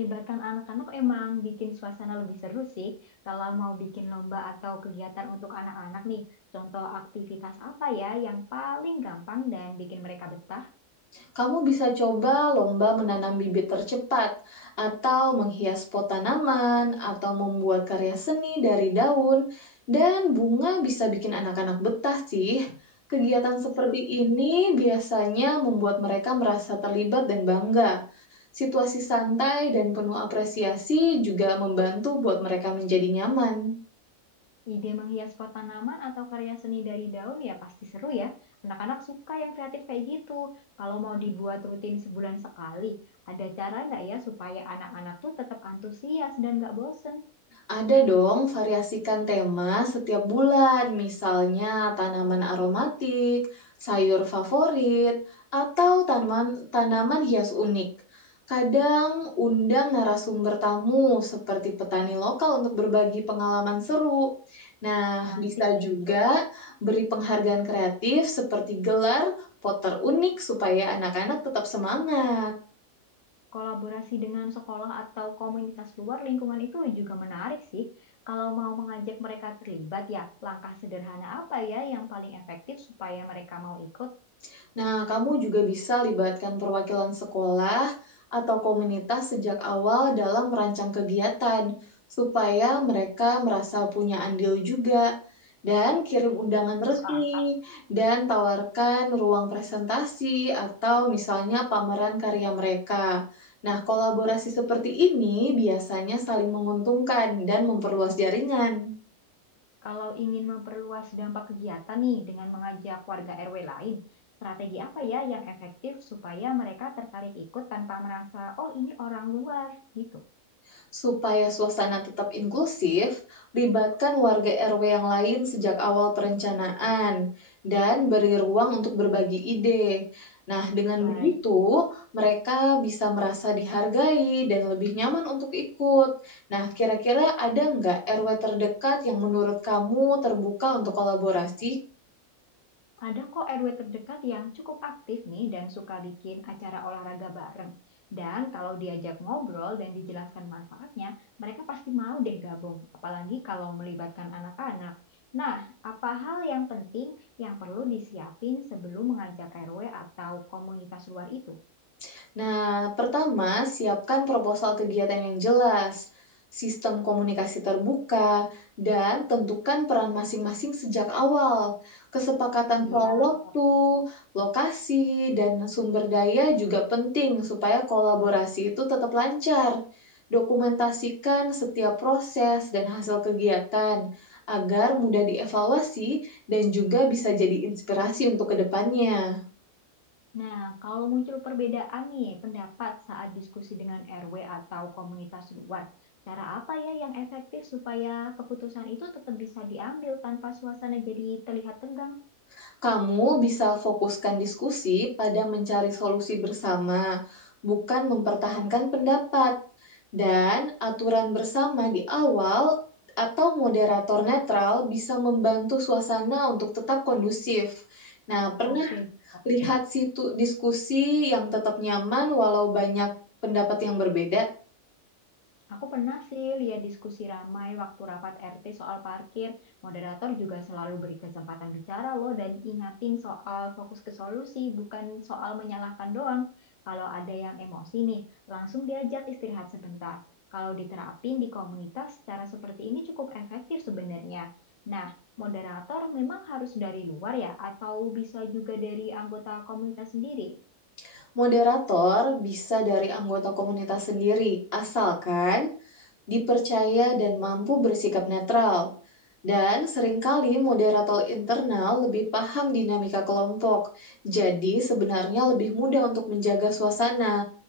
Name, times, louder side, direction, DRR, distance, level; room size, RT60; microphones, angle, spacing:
voice 1, 0.0-6.3 6.5-10.7 23.9-24.4 34.7-38.3 38.6-43.0 43.3-47.2 65.2-66.4 73.5-77.9 78.3-84.1 97.0-97.5 109.8-114.0 114.4-120.2 131.0-131.3 143.0-147.7 148.1-154.9 155.3-161.6 172.8-173.2 190.3-195.9 196.3-202.2 218.6-219.1 225.7-229.6 229.8-236.5 236.9-240.2 240.5-244.5 244.9-250.5, left 6 dB, 75° left, 5 dB, 0.3 m, -34 dB
voice 2, 11.3-22.7 23.1-28.0 28.5-33.7 47.7-53.4 53.8-55.1 55.5-57.9 58.5-69.3 69.6-72.5 84.8-87.9 88.3-91.7 92.2-95.1 95.6-97.5 97.9-103.2 103.6-108.9 120.9-127.3 127.6-141.8 162.0-166.0 166.5-168.5 168.8-179.8 180.3-184.1 184.5-189.4 202.6-209.5 210.1-212.8 213.2-219.0 219.5-223.1 223.4-224.5 251.0-255.7 256.3-258.9 259.4-267.4, left 1 dB, 45° left, 1 dB, 1.2 m, -24 dB
5.1 x 2.6 x 3.0 m, 0.38 s
omnidirectional pair, 1.5 m